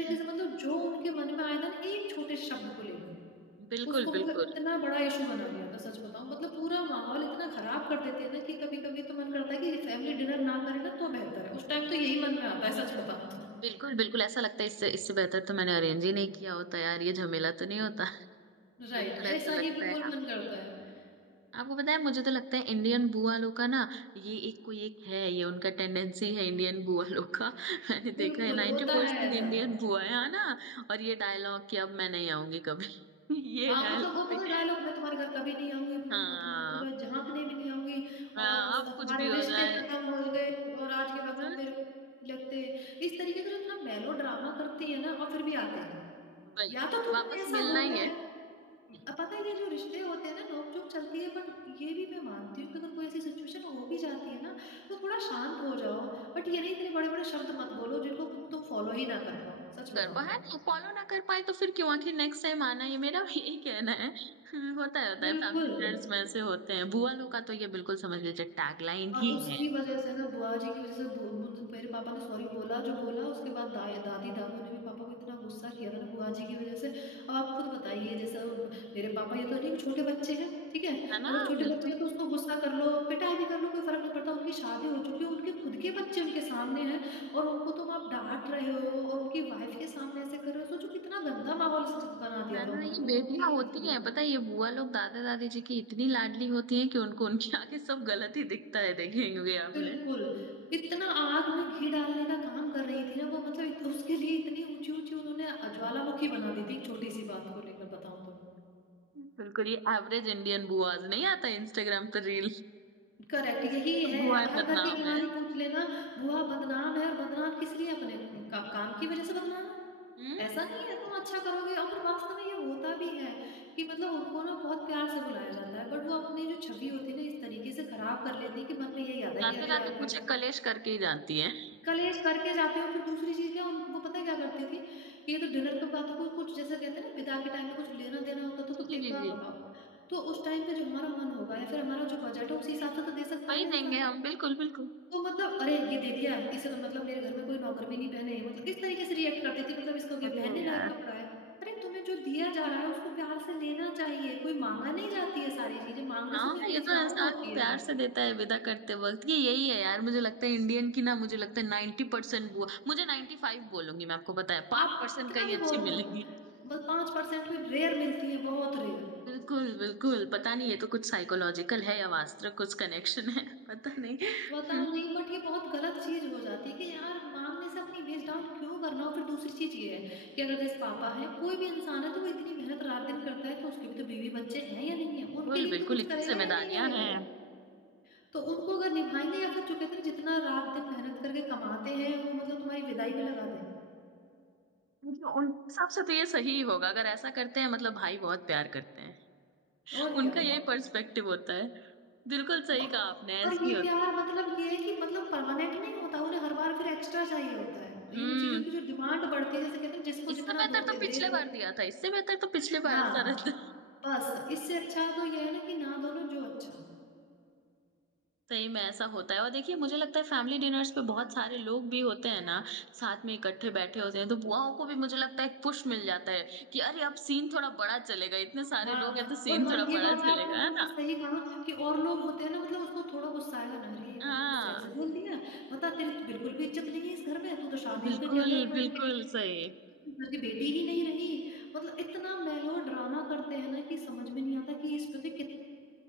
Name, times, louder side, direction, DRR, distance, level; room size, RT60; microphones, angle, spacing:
voice 1, 0.0-3.1 3.9-13.5 18.8-20.8 28.2-29.6 33.7-41.7 42.2-46.0 46.7-48.1 48.9-60.2 65.2-65.8 69.1-93.9 99.7-108.4 113.3-119.7 120.4-130.1 131.8-144.0 145.1-151.3 151.6-157.7 164.7-164.9 165.3-166.0 166.6-169.1 174.5-185.8 186.1-187.1 188.1-193.7 199.9-200.4 202.7-202.9 203.4-211.2 212.8-213.2 214.0-216.8 228.8-238.9 240.0-245.5, left 1 dB, 45° left, 0 dB, 3.6 m, -35 dB
voice 2, 3.6-4.5 13.6-18.3 19.0-20.1 21.5-33.0 33.3-34.6 36.1-36.9 38.4-39.8 41.2-41.6 46.5-46.7 47.1-48.1 59.9-69.6 81.1-81.9 92.5-100.0 109.1-112.6 113.6-113.7 114.0-115.2 120.2-120.6 129.4-131.8 138.9-139.4 143.5-144.9 150.3-150.9 156.3-164.8 165.2-166.3 169.3-174.9 185.5-187.2 195.0-199.2 199.9-201.7 202.3-203.8 208.1-208.6 210.3-213.6 218.5-230.9 234.2-234.9 238.0-239.8, right 5 dB, 70° right, 15 dB, 0.8 m, -33 dB
26.0 x 23.5 x 8.1 m, 2.3 s
head